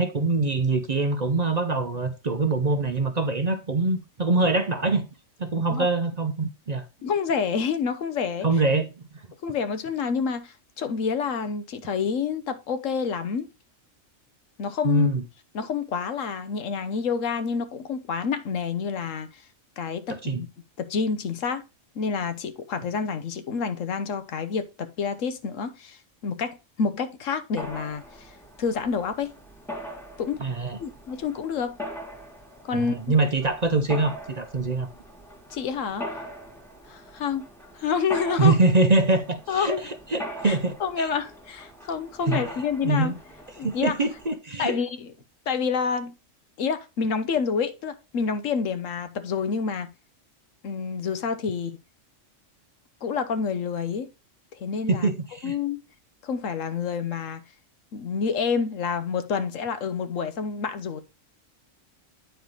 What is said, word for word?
Thấy cũng nhiều nhiều chị em cũng, ơ, bắt đầu, ờ, chuộng cái bộ môn này nhưng mà có vẻ nó cũng nó cũng hơi đắt đỏ nha, nó cũng hông Nó có không yeah. không rẻ, nó không rẻ, Không rẻ. không rẻ một chút nào nhưng mà trộm vía là chị thấy tập ô kê lắm. Nó không Ừm. nó không quá là nhẹ nhàng như yoga nhưng nó cũng không quá nặng nề như là cái tập Tập gym. tập gym, chính xác. Nên là chị cũng khoảng thời gian rảnh thì chị cũng dành thời gian cho cái việc tập Pilates nữa, một cách một cách khác để mà thư giãn đầu óc ấy. Cũng À. ừm, nói chung cũng được. Còn À, nhưng mà chị tập có thường xuyên hông? Chị tập thường xuyên hông? Chị á hả? Hông, hông, hông. Không, không em ạ. Không, không hề thường xuyên tí nào. Ý là tại vì tại vì là ý là mình đóng tiền rồi ấy, tức là mình đóng tiền để mà tập rồi nhưng mà, ừm, dù sao thì cũng là con người lười ấy, thế nên là cũng không phải là người mà như em là một tuần sẽ là, ừ, một buổi xong bạn rủ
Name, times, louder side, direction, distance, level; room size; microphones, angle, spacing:
voice 1, 0.0-5.1 5.4-6.8 8.4-8.8 14.8-15.2 20.1-20.4 30.4-30.8 32.7-34.9 38.4-41.1 42.3-42.4 42.8-43.2 43.6-44.8 54.9-55.6, right 3 dB, 40° right, 0.7 m, -24 dB
voice 2, 7.0-8.5 9.4-13.5 14.6-15.1 15.5-19.4 19.8-20.5 20.8-21.6 22.0-29.3 30.2-30.4 30.8-31.8 32.7-32.9 35.5-36.1 36.9-37.5 37.7-38.5 39.5-39.8 40.4-43.1 43.6-43.9 44.6-45.1 45.5-46.1 46.6-49.9 50.6-51.8 53.0-54.1 54.5-55.1 55.4-55.8 56.2-57.4 57.9-61.0, left 6 dB, 80° left, 1.3 m, -28 dB
Mechanisms, 27.6-44.3, equal, ahead, 1.4 m, -41 dB
9.1 x 4.6 x 3.8 m
omnidirectional pair, 1.3 m